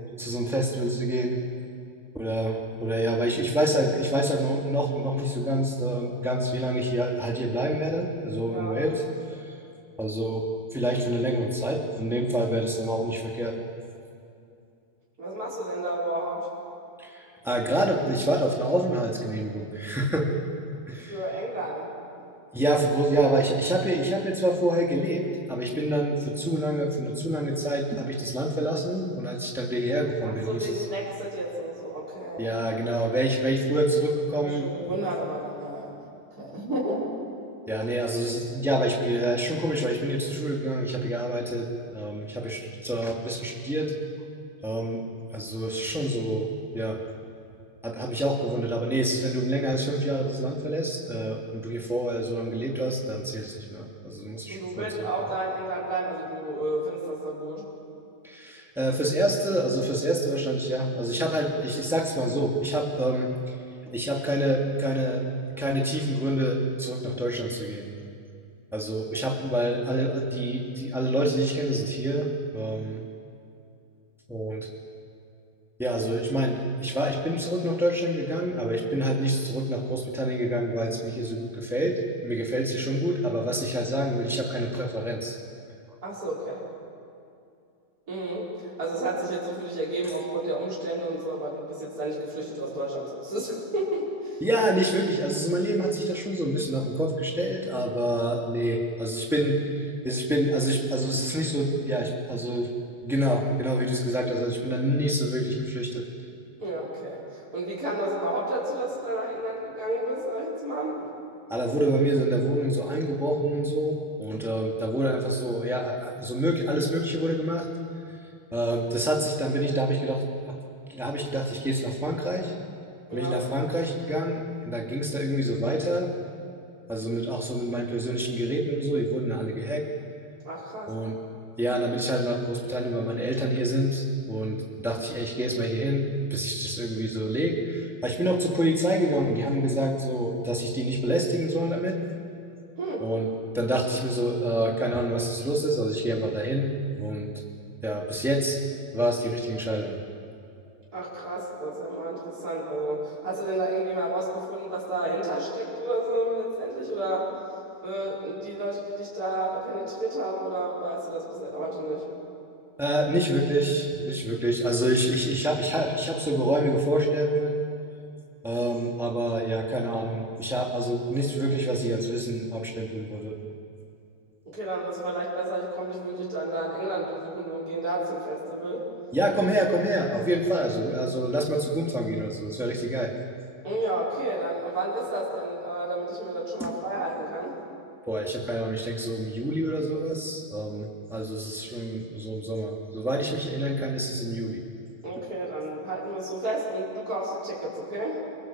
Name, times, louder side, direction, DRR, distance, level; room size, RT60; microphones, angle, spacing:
voice 1, 0.2-1.4 2.1-9.0 9.3-9.5 10.0-13.5 17.0-20.3 20.9-21.2 22.5-30.8 32.4-34.7 37.7-43.9 44.6-45.0 45.3-47.0 47.8-55.1 58.2-63.5 63.9-65.2 65.6-67.9 68.7-73.0 74.3-74.7 75.8-85.4 94.4-102.7 103.0-106.0 111.5-117.7 118.5-120.6 120.9-122.5 123.1-126.1 126.9-129.8 130.9-131.2 131.6-142.0 143.0-147.3 147.8-148.6 148.9-150.0 162.8-167.6 168.4-173.4 179.1-183.1 186.6-186.7 188.1-194.6, right 1 dB, ahead, -2 dB, 3.0 m, -27 dB
voice 2, 15.2-16.5 21.1-21.9 30.2-32.5 34.3-35.9 36.4-37.1 54.5-57.7 86.0-86.6 88.1-94.4 106.6-111.1 123.1-123.4 130.4-130.9 142.8-143.0 150.9-157.3 157.8-162.1 174.5-178.8 183.6-187.5 195.0-198.2, right 1 dB, 55° right, -7 dB, 5.4 m, -31 dB
29.0 x 18.5 x 7.7 m, 2.5 s
omnidirectional pair, 1.9 m